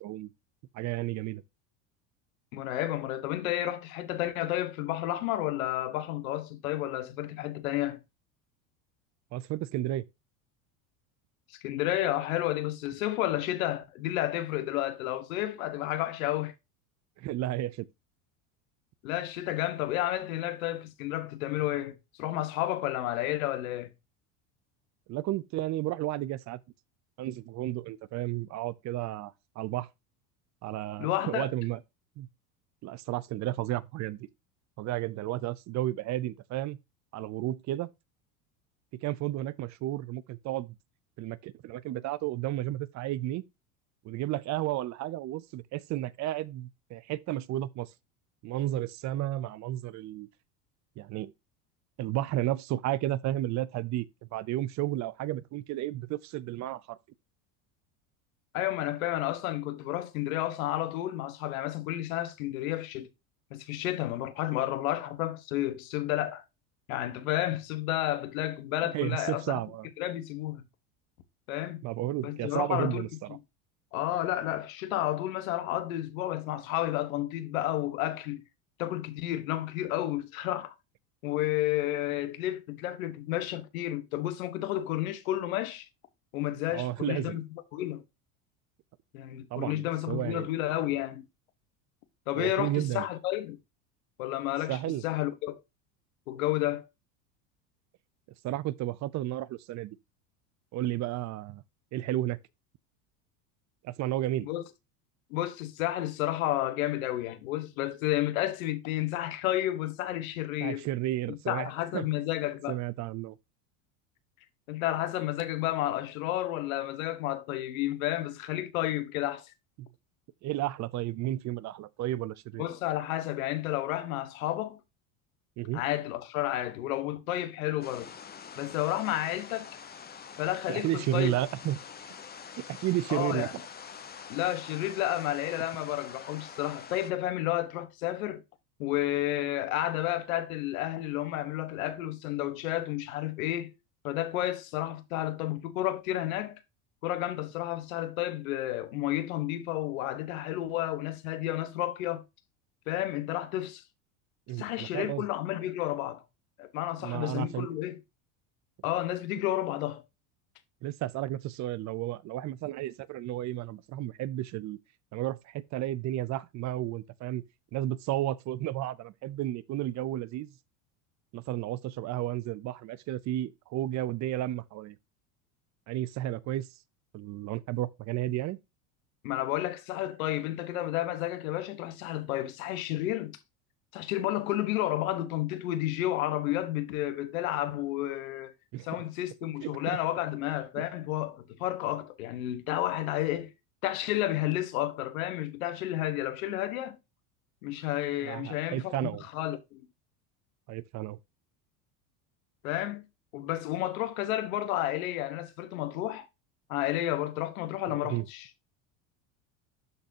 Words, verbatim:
تعوم. حاجه يعني جميله. مرعبة مرعبة. طب انت ايه، رحت في حتة تانية طيب في البحر الأحمر ولا بحر متوسط طيب، ولا سافرت في حتة تانية؟ اه سافرت اسكندريه. اسكندرية اه حلوة دي، بس صيف ولا شتاء دي اللي هتفرق دلوقتي، لو صيف هتبقى حاجة وحشة أوي. لا هي شتا. لا الشتاء جامد. طب ايه عملت هناك طيب في اسكندرية، كنت بتعملوا ايه؟ تروح مع أصحابك ولا مع العيلة ولا ايه؟ لا كنت يعني بروح لوحدي كده ساعات، انزل في فندق انت فاهم، اقعد كده على البحر على وقت من لوحدك؟ ما. لا الصراحه اسكندريه فظيعه في الحاجات دي، فظيعه جدا. الوقت بس الجو يبقى هادي انت فاهم، على الغروب كده. في كام فندق هناك مشهور ممكن تقعد في المكان في الاماكن بتاعته قدام من غير ما تدفع اي جنيه، وتجيب لك قهوه ولا حاجه، وبص بتحس انك قاعد في حته مش موجوده في مصر. منظر السماء مع منظر ال... يعني البحر نفسه حاجه كده فاهم، اللي هي تهديك بعد يوم شغل او حاجه، بتكون كده ايه، بتفصل بالمعنى الحرفي. ايوه ما انا فاهم. انا اصلا كنت بروح اسكندرية اصلا على طول مع اصحابي، يعني مثلا كل سنة في اسكندرية في الشتاء. بس في الشتاء ما بروحهاش، ما بقربلهاش حرفيا. في الصيف، الصيف ده لا. يعني انت فاهم، الصيف ده بتلاقي البلد هي كلها الصيف اصلا صعب آه. اسكندريه بيسيبوها. فاهم. ما بقول لك بس هي بروح صعبه على جدا طول في الشتاء. الصراحه. اه لا لا، في الشتاء على طول مثلا اروح اقضي اسبوع بس مع اصحابي بقى، تنطيط بقى واكل. تاكل كتير، بناكل كتير قوي بصراحه. وتلف تلف تتمشى كتير. طب بص، ممكن تاخد الكورنيش كله مشي وما تزهقش. اه الكورنيش ده لازم. مسافه طويله. يعني الكورنيش طبعا ده بس مسافه هو طويله يعني طويله قوي يعني. طب هو ايه، طويل رحت جدا. الساحل طيب ولا مالكش في الساحل الساحل والجو والجو ده؟ الصراحه كنت بخطط ان انا اروح له السنه دي. قول لي بقى ايه الحلو هناك، اسمع ان هو جميل. بص بص الساحل الصراحة جامد أوي يعني. بص بس متقسم اتنين، ساحل طيب والساحل ساحل الشرير. شرير، انت على سمعت. حسب مزاجك بقى. سمعت عنه. انت على حسب مزاجك بقى، مع الأشرار ولا مزاجك مع الطيبين، فاهم؟ بس خليك طيب كده أحسن. ايه الاحلى طيب، مين فيهم الاحلى، الطيب ولا الشرير؟ بص على حسب، يعني انت لو رايح مع أصحابك مهم. عادي، الأشرار عادي، ولو الطيب حلو برضه. بس لو رايح مع عيلتك فلا، خليك اكيد في الشرير الطيب. لا. اكيد الشرير اه لا. يعني. لا الشرير لا، مع العيله لا، ما برجحوش الصراحه. الطيب ده فاهم، اللي هو تروح تسافر وقاعده بقى بتاعت الاهل اللي هم يعملوا لك الاكل والسندوتشات ومش عارف ايه. فده كويس الصراحه في الساحل الطيب. وفي كوره كتير هناك، كوره جامده الصراحه في الساحل الطيب. آه، ميتها نظيفه وقعدتها حلوه وناس هاديه وناس راقيه. فاهم، انت راح تفصل. مم. الساحل انا فاهم الشرير كله قصدي. عمال بيجري ورا بعض. بمعنى صح انا انا بسميه عشان كله ايه. اه الناس بتجري ورا بعضها. لسه هسألك نفس السؤال. لو لو واحد مثلا عايز يسافر ان هو ايه، ما انا بصراحه ما بحبش ال... لما اروح في حته الاقي الدنيا زحمه وانت فاهم، الناس بتصوت في ودن بعض. انا بحب ان يكون الجو لذيذ، مثلا عاوز اشرب قهوه انزل البحر، ما يبقاش كده في هوجه والدنيا لما حواليا. يعني الساحل يبقى كويس لو انا حابب اروح مكان هادي يعني. ما انا بقول لك الساحل الطيب، انت كده ده مزاجك يا باشا تروح الساحل الطيب. الساحل الشرير، الساحل الشرير بقول لك كله بيجري ورا بعض، تنطيط ودي جي وعربيات بت... بتلعب وساوند سيستم وشغلانه وجع دماغ. فاهم، هو فرق اكتر يعني. بتاع واحد عايز ايه، بتاع شله بيهلسوا اكتر. فاهم، مش بتاع شله هاديه. لو شله هاديه مش هي... مش لا هينفع هيتخانقوا. خالص. هيتخانقوا. فاهم. وبس. ومطروح كذلك برضه عائليه يعني. انا سافرت مطروح عائليه برضه. رحت مطروح ولا ما م- م. رحتش؟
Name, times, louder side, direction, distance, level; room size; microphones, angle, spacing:
voice 1, 0.7-1.4 9.3-10.1 17.2-17.9 25.1-26.6 27.2-29.9 30.6-31.8 32.2-32.3 32.8-34.3 34.8-36.8 37.1-37.9 39.0-40.7 41.2-43.4 44.0-47.9 48.4-50.3 51.0-51.3 52.0-54.1 54.3-57.0 68.9-69.9 71.8-73.3 86.7-87.4 89.5-90.5 92.4-93.0 94.7-95.0 98.4-100.0 100.7-101.6 101.9-102.4 103.8-104.5 110.6-112.0 112.7-113.4 120.4-122.6 125.6-125.8 130.7-131.8 132.6-133.5 154.5-155.2 157.0-157.7 160.8-164.8 165.1-167.4 167.7-170.5 171.3-175.0 175.9-176.7 177.1-178.6 188.7-189.0 189.6-190.0 190.8-190.9 198.2-199.2 200.7-201.2 207.9-208.3, right 14 dB, 40° right, 0.7 m, -32 dB
voice 2, 2.5-8.0 11.5-16.5 19.0-23.9 31.0-31.5 58.5-63.1 63.5-66.4 66.9-69.6 70.0-70.6 71.5-71.8 72.2-73.4 73.9-78.4 78.8-80.7 81.2-85.9 86.3-88.0 89.1-91.2 92.3-93.6 94.2-95.6 96.3-96.9 104.4-104.6 105.3-110.9 111.3-112.8 114.7-119.4 122.6-124.8 125.7-128.1 128.6-129.8 130.4-131.3 133.1-133.5 134.3-138.4 138.8-143.7 144.0-146.6 147.0-152.2 152.9-153.8 154.6-156.2 156.6-158.0 158.8-160.0 179.2-183.4 183.9-188.5 188.8-193.5 193.8-197.0 197.6-199.8 202.6-203.0 203.3-206.3 206.7-208.5, left 14 dB, 80° left, 1.5 m, -31 dB
sound 1, 127.8-137.1, left 7 dB, 25° left, 1.0 m, -46 dB
12.5 x 4.1 x 2.8 m
supercardioid pair, 100°, 41 cm